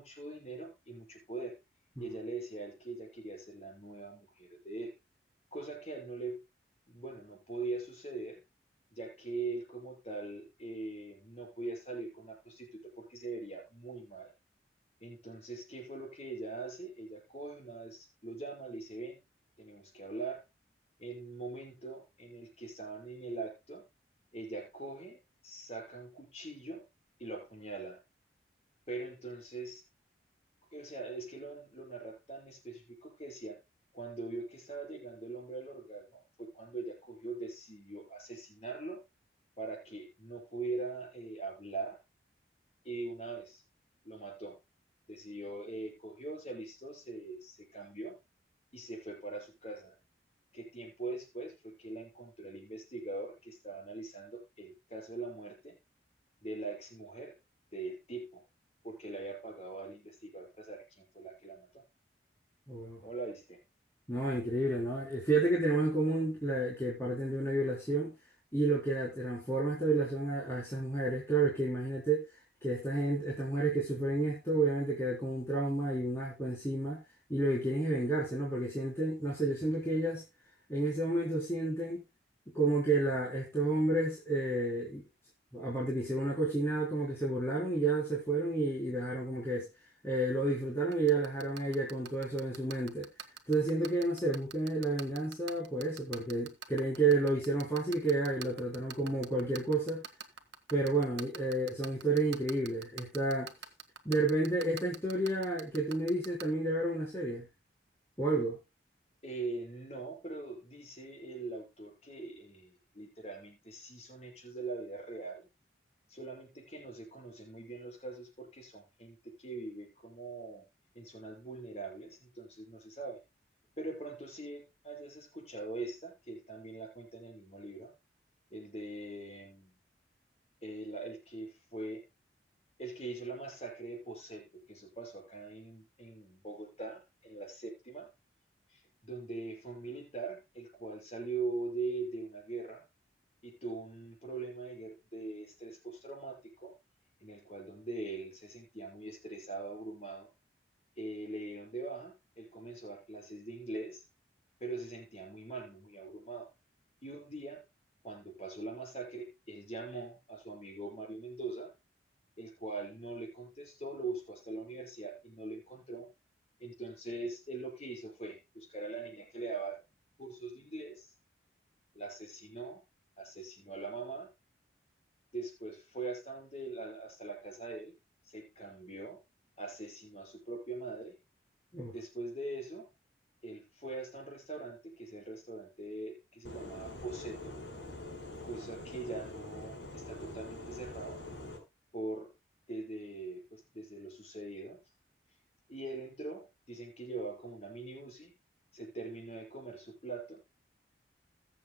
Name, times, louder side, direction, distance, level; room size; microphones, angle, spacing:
voice 1, 0.0-1.6 2.0-4.9 5.5-6.4 6.9-8.4 8.9-14.3 15.0-19.2 19.6-20.4 21.0-23.8 24.3-26.8 27.2-28.0 28.9-29.8 30.7-33.6 33.9-39.0 39.6-42.0 42.8-43.6 44.0-44.6 45.1-48.1 48.7-50.0 50.5-55.7 56.4-57.3 57.7-58.4 58.8-61.8 63.0-63.6 109.2-115.5 116.1-120.6 120.9-123.2 123.8-127.9 128.5-129.7 130.6-132.0 132.8-138.1 138.7-142.8 143.4-146.7 147.2-150.3 151.0-154.0 154.6-156.5 157.0-157.6 158.0-161.7 162.4-166.1 166.6-169.8 170.2-171.1 171.9-172.8 173.2-174.3 175.3-177.9 178.2-179.2 179.6-181.2 181.9-182.9 183.4-187.6 188.4-191.2 191.9-192.3 192.7-194.8 195.7-198.3 198.7-200.4, right 3 dB, 35° left, 6.0 m, -42 dB
voice 2, 62.7-63.0 64.1-68.1 68.5-72.2 72.6-77.0 77.3-80.2 80.7-82.0 82.5-85.0 85.5-89.7 90.0-93.1 93.5-100.0 100.7-103.5 104.1-107.5 108.2-108.6 181.7-181.9, right 2 dB, 15° left, 3.5 m, -31 dB
sound 1, 90.9-106.4, right 8 dB, 75° right, 1.3 m, -43 dB
sound 2, 186.4-191.6, left 2 dB, 90° left, 4.5 m, -45 dB
21.5 x 7.5 x 2.2 m
head